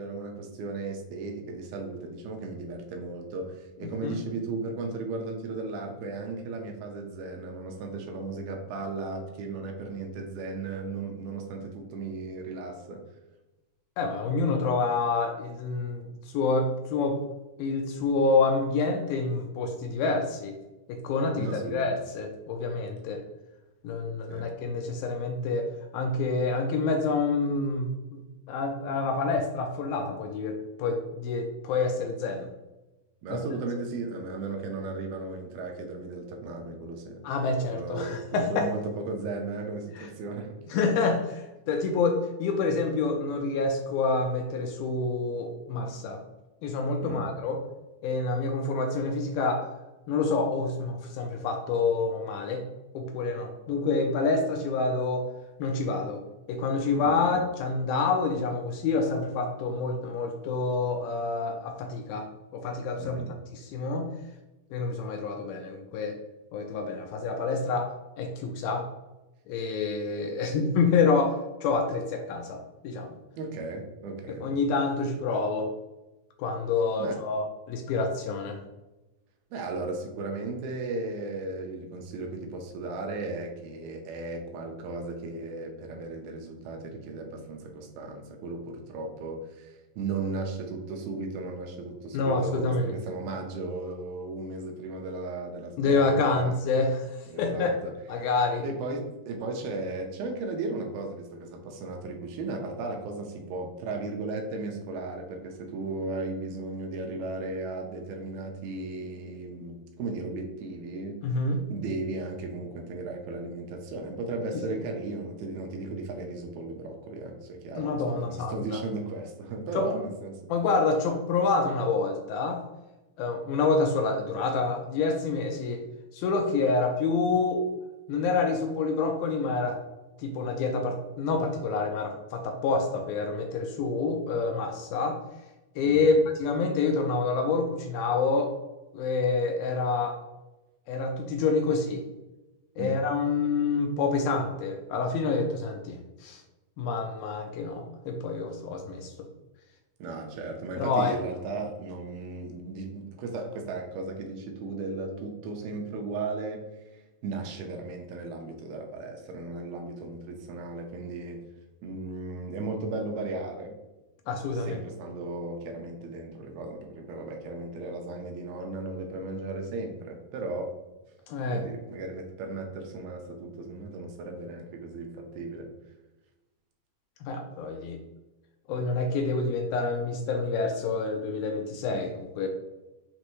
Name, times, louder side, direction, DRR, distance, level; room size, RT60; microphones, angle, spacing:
voice 1, 0.0-13.0 21.4-22.0 24.3-24.5 33.2-37.2 37.7-40.5 47.0-47.3 57.0-57.3 63.0-63.3 73.4-74.5 77.0-77.2 79.5-96.5 97.3-97.9 98.6-111.2 111.7-120.4 135.9-136.2 142.8-142.9 150.0-156.6 157.2-161.4 161.8-163.7 164.5-170.7 171.5-175.7 181.9-182.0, right 3 dB, 80° right, 2 dB, 2.5 m, -36 dB
voice 2, 3.8-4.2 14.0-16.0 16.3-17.2 17.6-20.6 20.9-23.2 23.8-28.2 28.5-32.5 33.3-33.4 37.2-38.7 40.0-40.1 40.7-46.2 46.6-47.6 48.0-49.7 50.1-52.6 52.9-55.3 55.6-56.2 56.5-62.3 62.5-63.2 63.5-64.1 64.7-66.2 66.5-68.9 69.5-73.2 74.4-75.7 76.4-78.6 92.1-93.0 95.8-97.8 98.1-98.6 111.2-111.6 117.8-118.8 119.8-119.9 120.5-122.6 123.2-125.8 126.1-127.7 128.1-129.8 130.2-135.2 135.8-138.5 138.9-140.2 140.9-142.0 142.8-146.4 146.8-149.1 150.8-151.2 164.3-164.8 171.3-171.6 177.2-178.0 178.7-182.1 182.4-182.5, left 4 dB, 80° left, 3 dB, 2.2 m, -27 dB
6.5 x 2.6 x 3.0 m, 1.0 s
omnidirectional pair, 4.4 m